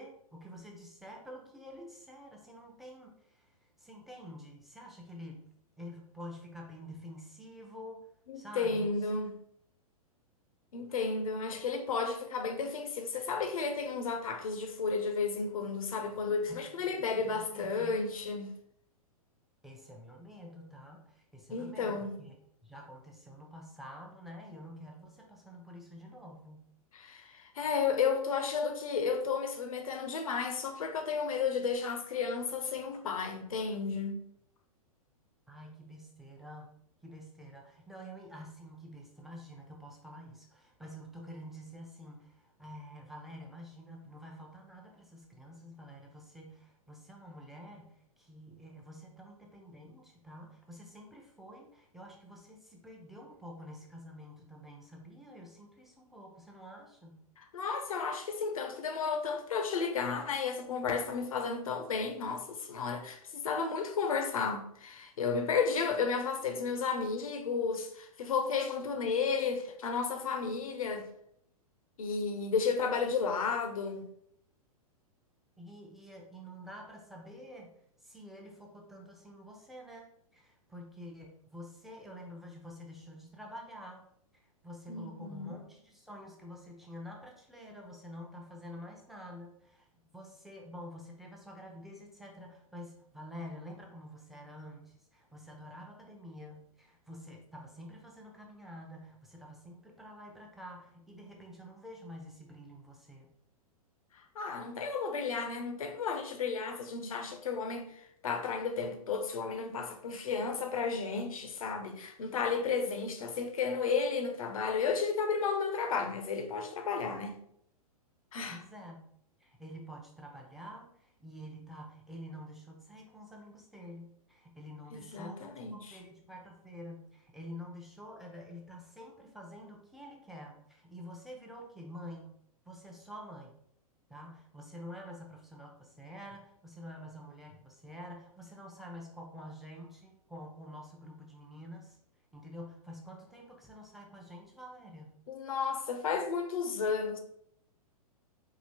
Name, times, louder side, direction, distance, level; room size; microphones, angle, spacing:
voice 1, 0.0-3.5 3.8-5.5 5.8-8.1 8.3-8.9 10.9-11.0 16.5-16.6 16.9-17.9 19.6-22.4 22.6-26.7 35.5-36.7 37.0-57.2 75.6-77.7 78.0-84.0 84.6-103.3 118.5-119.1 119.4-132.3 132.7-133.6 134.1-142.0 142.3-145.2, equal, ahead, 0.7 m, -48 dB
voice 2, 8.3-9.4 10.7-18.5 21.5-22.2 26.9-34.2 57.5-71.1 72.0-74.1 84.9-85.5 104.4-117.4 118.3-118.6 124.9-126.0 145.3-147.2, left 5 dB, 65° left, 0.7 m, -33 dB
4.9 x 2.8 x 2.7 m
figure-of-eight pair, 110°, 19 cm